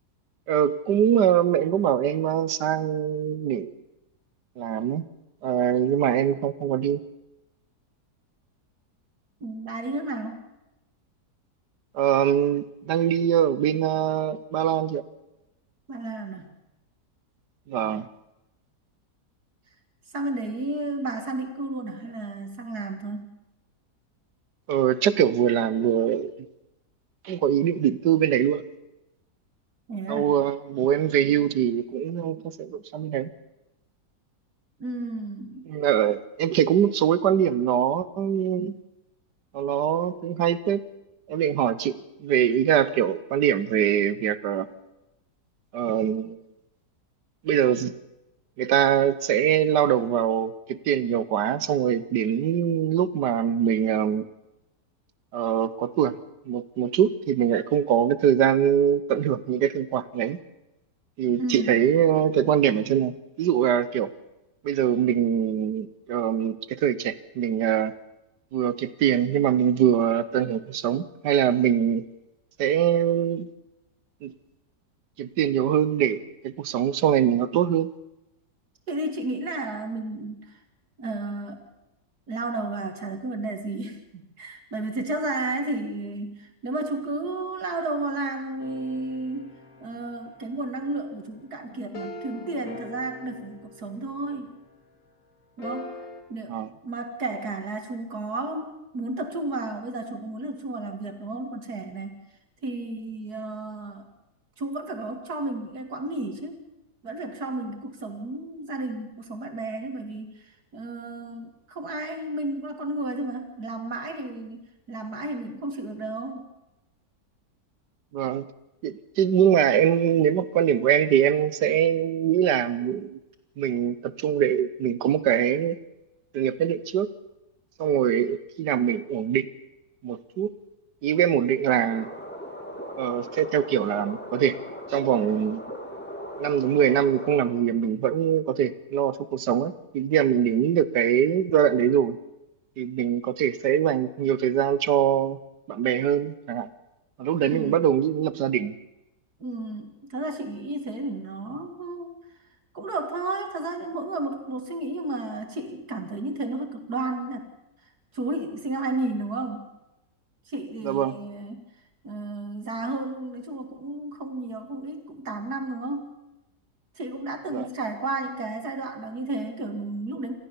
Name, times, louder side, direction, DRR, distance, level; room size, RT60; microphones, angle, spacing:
voice 1, 0.5-3.7 4.6-5.0 5.4-7.0 11.9-15.0 17.7-18.1 24.7-26.3 27.2-28.6 30.1-33.3 35.7-38.7 39.5-40.8 41.3-44.7 45.7-46.4 47.4-47.9 48.6-54.3 55.3-56.2 56.5-60.4 61.2-64.1 64.6-67.9 68.5-72.1 72.6-73.5 74.2-74.3 75.2-77.9 96.5-96.7 118.1-118.5 118.8-123.2 123.6-125.8 126.3-127.1 127.8-129.5 130.0-130.5 131.0-132.1 133.0-134.6 134.9-135.6 136.4-142.2 142.8-145.4 145.7-146.7 147.2-148.7 160.8-161.2 167.5-167.7, right 9 dB, 85° right, 16 dB, 1.5 m, -23 dB
voice 2, 9.4-10.4 15.9-16.5 20.1-23.3 29.9-30.3 34.8-35.7 61.4-61.8 78.9-80.6 81.0-81.6 82.3-89.5 89.8-94.5 95.6-96.0 96.3-96.6 96.8-102.2 102.6-104.1 104.6-106.6 107.0-110.3 110.7-116.5 147.4-147.8 149.4-152.1 152.7-157.5 158.1-159.7 160.5-161.6 162.0-166.1 167.0-170.3, right 2 dB, 70° right, 5 dB, 3.0 m, -32 dB
sound 1, 88.6-94.8 95.6-96.2, left 2 dB, 50° left, 3.4 m, -43 dB
sound 2, 131.9-137.5, equal, 5° left, 2.5 m, -38 dB
28.0 x 14.0 x 7.2 m, 0.93 s
omnidirectional pair, 1.7 m